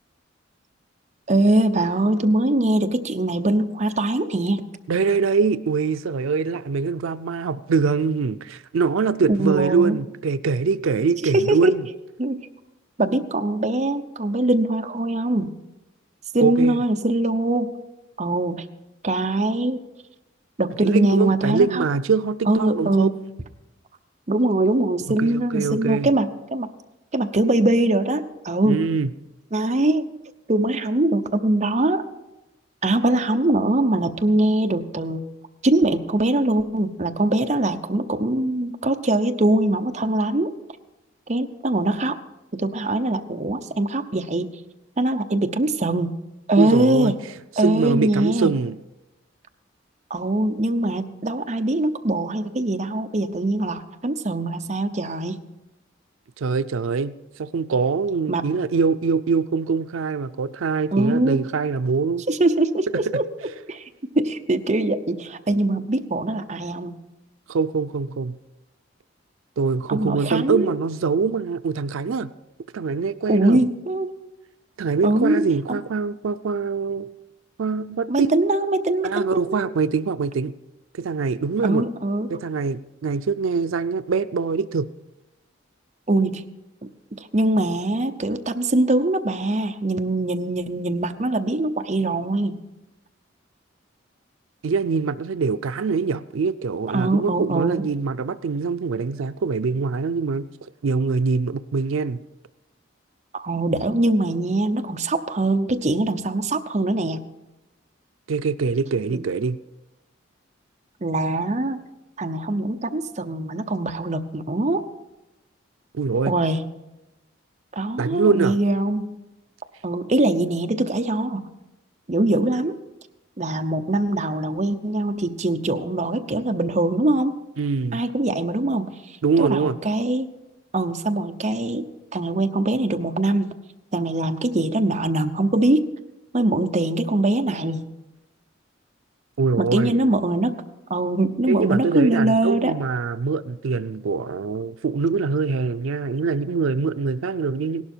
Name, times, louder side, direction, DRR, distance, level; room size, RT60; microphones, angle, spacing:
voice 1, 1.3-4.7 9.3-10.0 11.3-11.7 12.2-12.5 13.0-15.6 16.3-17.7 18.2-18.6 19.0-19.8 20.6-21.8 22.5-23.2 24.3-26.7 27.1-28.8 29.5-30.0 30.5-32.0 32.8-35.2 35.6-40.5 41.3-42.2 42.5-44.5 45.0-46.2 46.5-47.1 47.6-48.5 50.1-55.4 58.3-58.4 60.9-61.4 62.3-63.2 63.7-63.8 64.1-66.9 69.9-70.8 73.3-74.1 75.0-75.8 78.1-79.7 81.6-82.3 86.1-86.4 86.8-92.6 96.9-97.9 103.3-107.2 109.1-109.2 111.0-111.8 112.2-114.8 116.2-116.6 117.8-119.1 119.8-121.5 122.1-122.8 123.4-127.3 127.9-128.9 129.4-130.3 130.7-131.8 132.1-133.5 133.9-135.9 136.3-137.8 139.6-140.5 140.9-142.7, right 2 dB, 35° right, 5 dB, 0.7 m, -22 dB
voice 2, 4.9-11.8 16.4-16.8 20.8-23.1 25.2-26.1 28.7-29.1 46.6-47.1 47.6-48.8 56.4-62.3 67.5-68.4 69.6-72.3 72.7-73.6 74.8-77.1 77.6-78.3 79.0-80.5 80.9-81.8 82.3-84.9 94.6-100.5 100.8-102.2 108.3-109.6 115.9-116.4 118.0-118.6 127.6-128.0 129.2-129.8 139.4-140.0 141.5-147.8, right 5 dB, 85° right, 12 dB, 0.4 m, -23 dB
17.5 x 12.0 x 4.4 m, 0.99 s
head